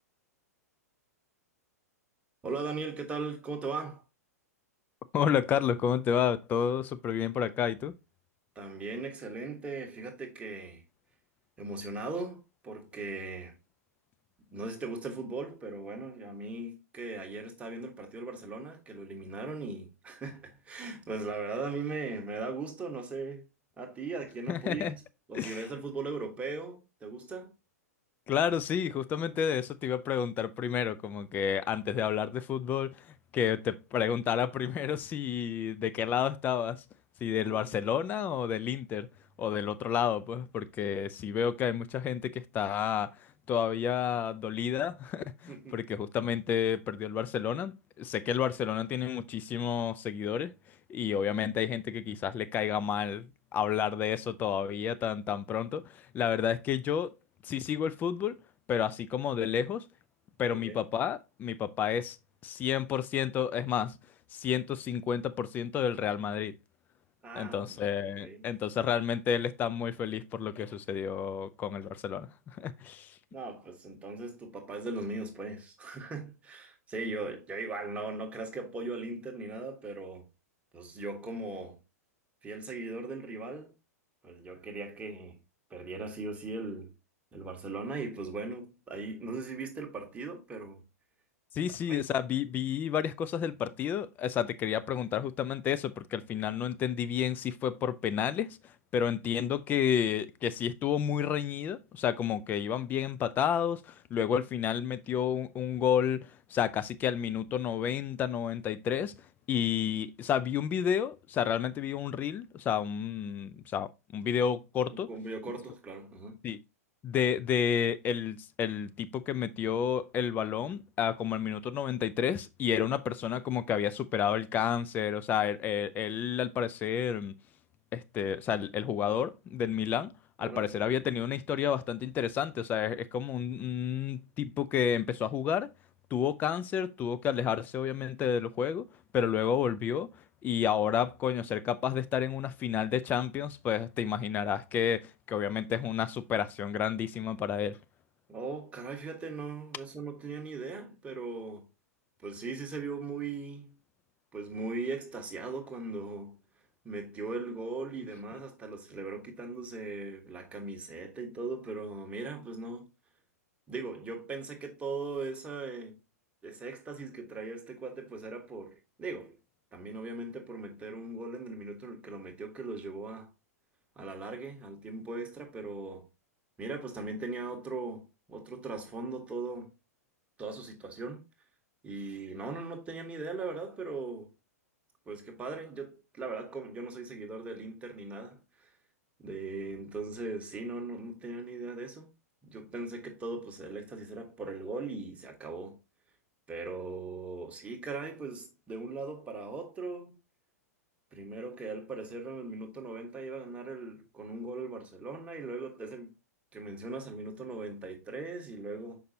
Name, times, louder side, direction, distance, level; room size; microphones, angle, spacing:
voice 1, 2.4-4.0 8.5-10.8 11.6-13.5 14.5-23.4 23.8-24.9 25.3-27.5 37.3-37.6 45.5-45.8 60.5-60.8 67.2-67.8 68.2-68.4 73.3-80.2 80.7-81.8 82.4-83.7 84.2-85.4 85.7-86.9 87.3-90.8 91.9-92.0 115.1-116.4 130.4-130.7 148.3-151.7 152.2-153.8 154.3-156.4 156.8-162.8 163.7-166.0 166.4-169.4 169.7-173.3 174.0-176.1 176.6-179.7 180.4-181.2 181.8-184.3 185.1-188.7 189.2-192.1 192.4-195.8 196.5-200.2 201.1-206.1 206.5-209.0, right 3 dB, 15° right, 1.4 m, -39 dB
voice 2, 5.1-7.9 24.5-25.0 25.3-25.6 28.3-33.1 33.3-36.8 37.2-39.1 39.4-43.1 43.5-50.5 50.9-53.3 53.5-57.1 57.4-58.4 58.7-59.8 60.4-62.2 62.4-64.0 64.3-66.5 67.3-73.2 91.5-109.1 109.5-115.1 116.4-116.6 117.0-127.3 127.9-130.1 130.4-135.7 136.1-138.9 139.1-140.1 140.4-147.8, left 8 dB, 20° left, 0.4 m, -30 dB
6.6 x 5.2 x 2.7 m
figure-of-eight pair, 105°, 9 cm